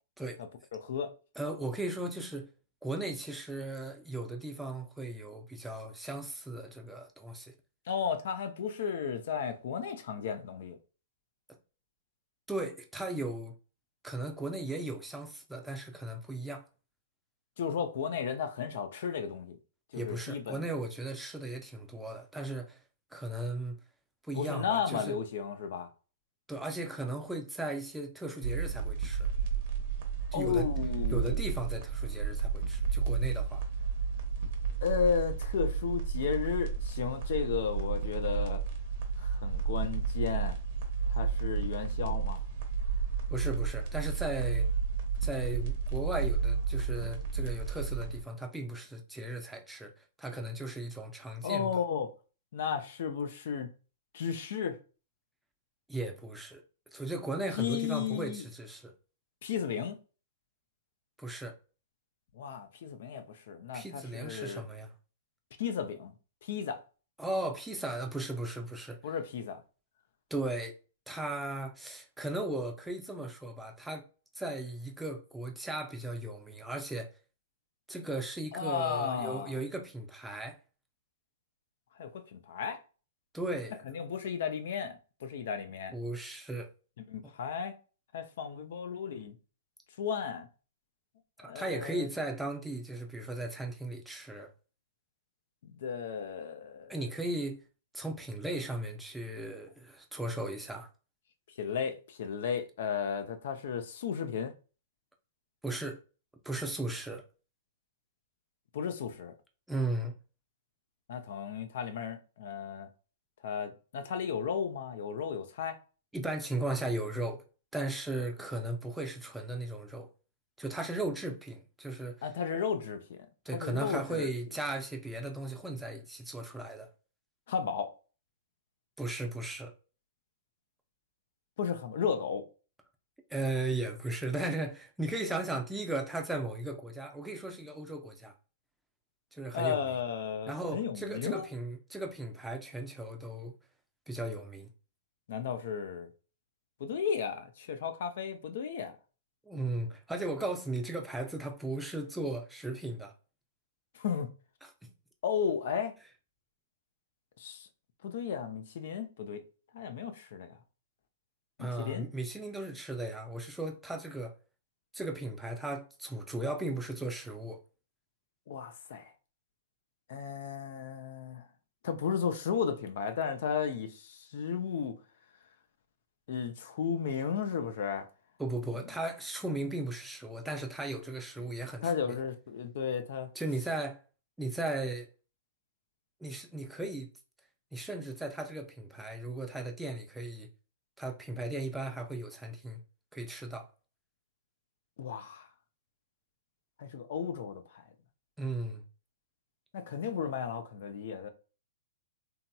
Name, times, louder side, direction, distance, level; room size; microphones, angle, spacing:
voice 1, 0.4-1.1 7.9-10.8 17.6-19.6 19.9-20.6 24.3-25.9 30.3-31.4 34.8-38.6 39.2-40.6 41.1-42.4 51.4-52.1 52.5-53.7 54.1-54.8 57.6-58.4 59.4-60.0 62.3-64.6 65.6-66.1 66.4-66.8 69.0-69.6 78.5-79.6 82.0-82.8 83.9-85.9 87.0-87.7 88.1-89.4 90.0-90.5 91.4-92.1 95.6-97.0 101.6-104.5 108.7-109.3 111.1-112.9 113.4-115.8 122.2-123.2 123.5-124.3 127.5-127.9 131.6-132.5 139.5-141.5 145.3-146.1 146.8-148.9 153.9-154.3 155.2-155.9 157.4-157.7 158.0-159.4 159.7-160.6 161.6-162.1 168.5-169.1 170.1-171.5 171.8-175.0 176.3-178.1 181.8-183.3 195.0-195.5 196.8-197.8 199.7-201.3, left 7 dB, 70° left, 0.4 m, -34 dB
voice 2, 1.4-2.5 2.8-7.5 12.5-13.5 14.0-16.7 19.9-22.8 23.1-23.8 24.3-25.2 26.5-29.3 30.3-30.7 31.1-33.6 43.3-44.7 45.2-49.9 50.2-51.7 55.9-56.6 56.9-58.9 61.2-61.6 63.7-64.9 67.2-69.0 70.3-70.7 71.1-74.1 74.3-77.1 77.9-80.6 83.3-83.8 85.9-86.7 91.4-94.5 96.9-97.6 97.9-100.9 105.6-106.0 106.4-107.2 109.7-110.1 116.1-117.4 117.7-120.1 120.6-122.2 123.5-126.9 129.0-129.7 133.3-138.3 139.3-140.0 140.5-143.5 144.1-144.7 149.4-153.1 154.6-154.7 161.6-164.3 164.9-167.6 178.4-182.2 183.4-184.0 184.4-185.1 186.2-187.1 187.7-190.5 191.0-192.8 193.1-193.7 198.4-198.8, right 2 dB, 5° right, 0.5 m, -37 dB
sound 1, 28.4-48.2, right 6 dB, 55° right, 0.8 m, -32 dB
2.9 x 2.7 x 2.2 m
hypercardioid pair, 135°, 0 cm